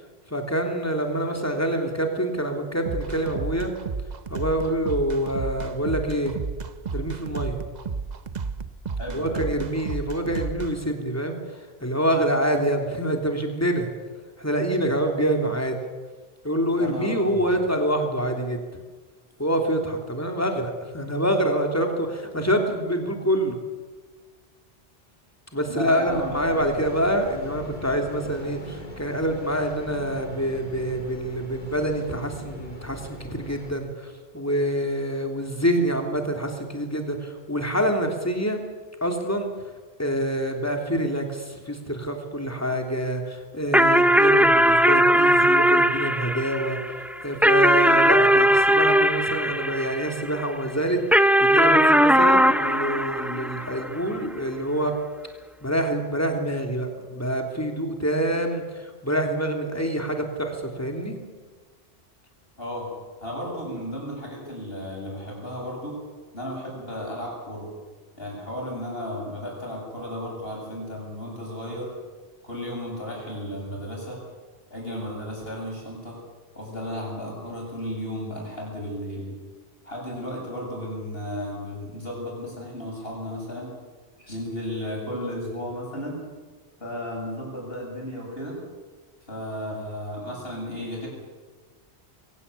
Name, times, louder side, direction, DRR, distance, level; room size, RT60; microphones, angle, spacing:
voice 1, 0.3-3.7 4.3-6.4 6.9-7.6 9.1-11.4 11.8-13.9 14.4-15.8 16.4-18.6 19.4-23.6 25.5-38.6 39.0-39.5 40.0-46.8 47.2-55.0 55.6-61.2, right 1 dB, 15° left, 3 dB, 3.1 m, -26 dB
sound 1, 2.9-10.7, right 5 dB, 45° right, 1.0 m, -32 dB
voice 2, 9.0-9.4 16.8-17.5 25.7-26.7 62.6-62.9 63.2-66.0 66.3-67.7 68.2-72.0 72.4-74.2 74.7-76.2 76.5-79.3 79.8-83.7 84.2-86.2 86.8-88.5 89.3-91.1, equal, 60° left, -1 dB, 8.2 m, -34 dB
sound 2, 26.1-33.7, left 2 dB, 45° left, 3.6 m, -41 dB
sound 3, 43.7-50.4 51.1-53.9, equal, ahead, 0.5 m, -19 dB
22.5 x 17.0 x 8.5 m, 1.4 s
omnidirectional pair, 1.1 m